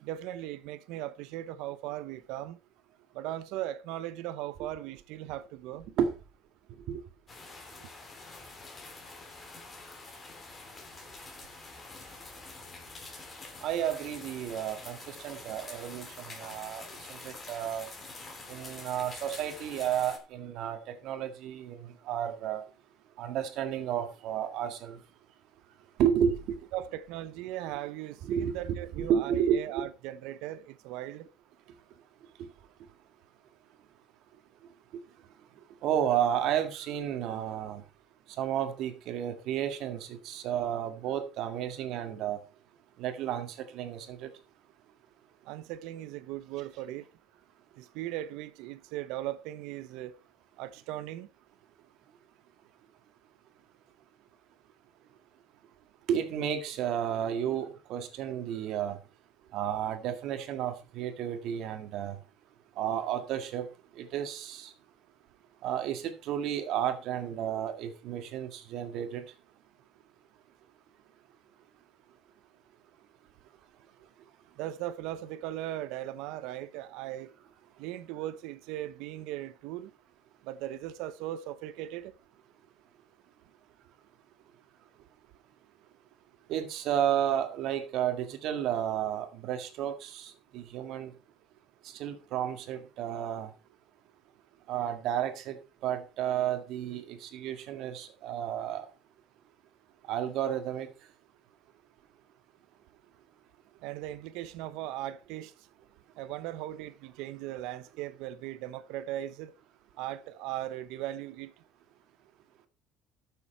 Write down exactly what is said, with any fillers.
Definitely, it makes me appreciate how far we come, but also acknowledge how far we still have to go. I agree the uh, consistent uh, evolution uh, isn't it, uh, in uh, society, uh, in uh, technology, in our uh, understanding of uh, ourselves. Speaking of technology, have you seen that new A I art generator? It's wild. Oh, uh, I have seen uh, some of the cre- creations. It's uh, both amazing and uh, little unsettling, isn't it? Unsettling is a good word for it. The speed at which it's uh, developing is uh, astounding. It makes uh, you question the uh, uh, definition of creativity and uh, uh, authorship. It is uh, is it truly art, and uh, if machines generate it? That's the philosophical uh, dilemma, right? I lean towards it's uh, being a tool, but the results are so sophisticated. It's uh, like uh, digital uh, brushstrokes. The human still prompts it, uh, uh, directs it, but uh, the execution is uh, algorithmic. And the implication of uh, artists, I wonder how it will change the landscape. Will be democratized art or devalue it?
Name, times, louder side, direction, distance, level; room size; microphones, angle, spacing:
voice 1, 0.0-2.6 3.1-5.9 7.8-7.9 26.7-31.3 45.4-47.1 47.8-50.2 50.6-51.3 74.6-77.3 77.8-79.9 80.4-82.1 103.8-105.7 106.2-109.5 110.0-111.5, right 13 dB, 80° right, 0.9 m, -38 dB
sound 1, 7.3-20.2, left 3 dB, 25° left, 3.1 m, -46 dB
voice 2, 13.6-17.9 18.5-22.7 23.2-25.0 26.0-26.6 28.3-28.8 29.1-29.6 35.8-37.8 38.4-42.4 43.0-44.3 56.1-59.0 59.5-62.2 62.8-63.7 64.0-64.7 65.6-69.3 86.5-91.1 91.8-93.5 94.7-98.9 100.0-100.9, right 9 dB, 65° right, 1.8 m, -32 dB
12.5 x 7.0 x 4.4 m
cardioid pair, 125°, 0 cm